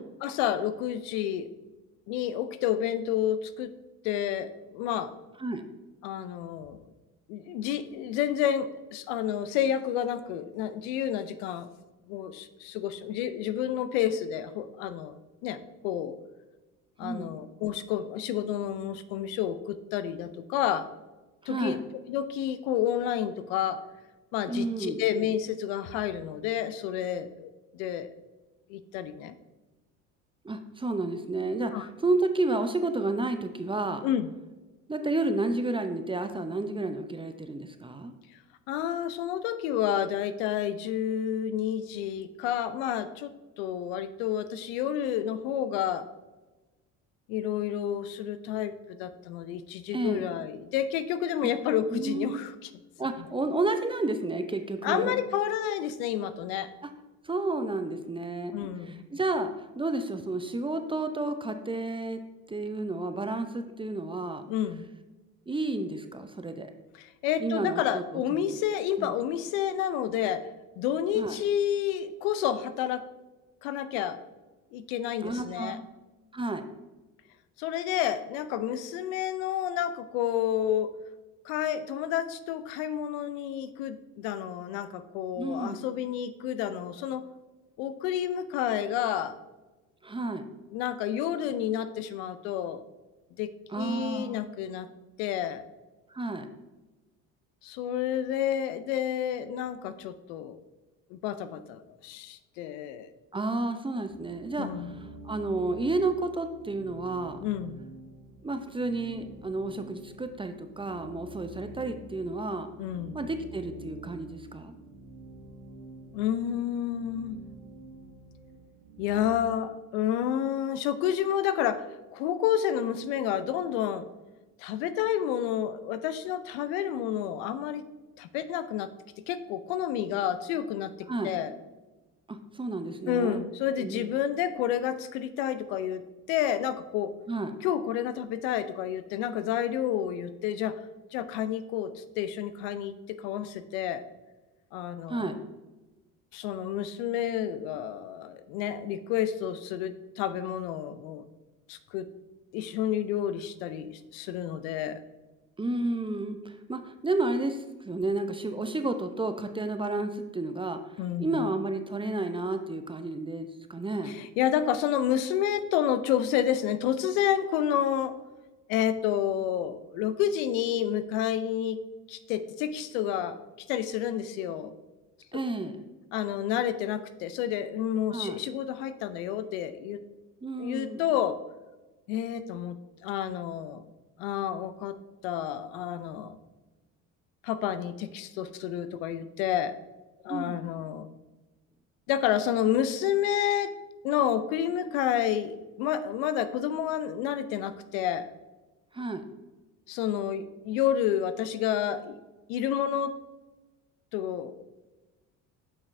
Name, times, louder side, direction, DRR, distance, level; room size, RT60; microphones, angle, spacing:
voice 1, 0.2-1.5 2.1-3.7 4.0-5.1 6.0-6.8 7.3-11.7 12.1-15.2 15.4-16.2 17.0-20.9 21.5-21.8 22.1-23.8 24.3-28.1 28.7-29.3 31.7-31.9 34.0-34.3 38.7-43.3 43.6-46.1 47.3-48.7 49.0-52.7 54.8-56.7 58.5-59.1 64.5-64.9 67.0-70.5 70.8-73.0 73.6-74.2 74.7-75.8 77.6-80.9 81.4-87.2 87.8-89.3 90.7-92.8 93.4-93.5 93.8-94.9 95.2-95.6 97.6-100.6 101.1-103.1 104.6-104.9 107.4-107.8 112.8-113.2 116.1-117.4 119.0-121.9 122.1-124.1 124.6-127.8 128.2-128.9 129.3-130.9 131.2-131.5 133.1-136.0 136.3-137.1 137.6-140.8 141.1-144.0 144.7-145.4 146.3-151.2 151.7-152.1 152.5-155.0 161.0-161.5 164.1-168.1 168.7-171.8 172.1-173.4 173.7-174.7 176.1-180.0 180.6-181.4 182.1-182.8 183.0-183.8 184.2-184.9 185.2-186.4 187.4-189.7 190.2-191.1 192.1-193.7 194.0-198.3 199.9-202.2 202.5-203.2 204.1-204.6, left 10 dB, 75° left, 12 dB, 0.6 m, -30 dB
voice 2, 17.0-17.3 21.4-21.8 24.5-25.0 30.4-34.0 34.9-38.1 49.9-50.2 51.9-52.4 53.0-55.1 57.2-58.5 58.8-62.2 62.5-64.5 65.5-66.7 67.4-68.0 69.0-69.1 71.2-71.4 75.2-75.8 76.3-76.6 85.4-85.8 90.0-90.4 93.7-94.4 96.1-96.5 103.3-107.4 108.4-112.7 113.1-114.7 131.1-131.3 132.3-133.4 133.8-134.1 137.3-137.5 145.1-145.4 155.6-164.1 175.3-175.8 178.1-178.4 180.4-181.0 190.3-190.6 198.9-199.2, right 2 dB, 15° right, 8 dB, 0.5 m, -31 dB
sound 1, 104.1-119.4, right 2 dB, 75° right, 1.6 m, -48 dB
6.7 x 5.7 x 2.6 m, 1.1 s
hypercardioid pair, 70°, 39 cm